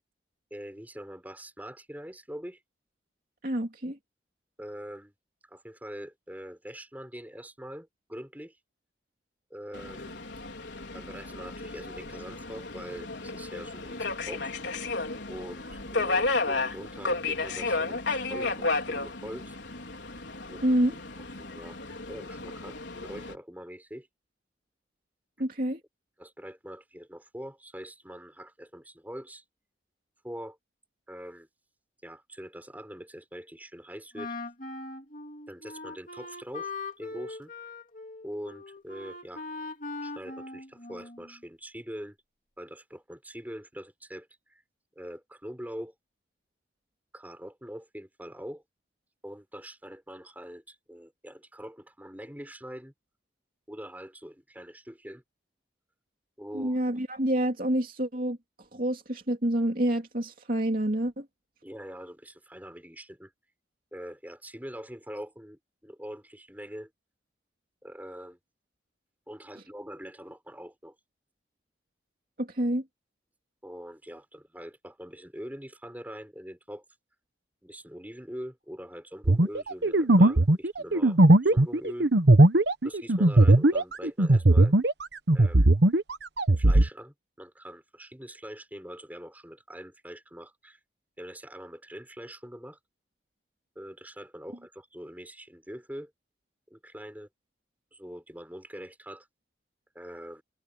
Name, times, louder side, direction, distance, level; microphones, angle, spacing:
voice 1, 0.5-2.6 4.6-5.1 5.5-8.6 9.5-10.2 10.8-14.5 15.3-19.6 20.5-20.8 21.4-21.8 22.1-24.1 26.2-29.4 30.2-30.6 31.1-31.5 32.0-34.4 35.5-36.7 37.0-37.5 38.2-39.5 40.0-42.2 42.6-44.6 45.0-45.9 47.1-48.6 49.2-52.9 53.7-55.2 56.4-56.8 61.6-63.3 63.9-66.9 67.8-68.4 69.3-71.0 73.6-76.8 77.6-82.1 82.8-84.8 85.3-85.7 86.6-90.8 91.2-92.8 93.8-96.1 96.7-97.3 97.9-99.3 100.0-100.4, equal, 10° right, 6.9 m, -43 dB
voice 2, 3.4-4.0 20.6-21.0 25.4-25.8 56.5-58.4 58.7-61.3 72.4-72.8, right 1 dB, 50° right, 2.8 m, -27 dB
Subway metro underground, 9.7-23.3, left 3 dB, 75° left, 4.7 m, -33 dB
Wind instrument woodwind instrument, 34.1-41.4, left 3 dB, 45° left, 3.2 m, -40 dB
sound 1, 79.2-85.0 85.3-86.9, right 1 dB, 65° right, 1.2 m, -19 dB
head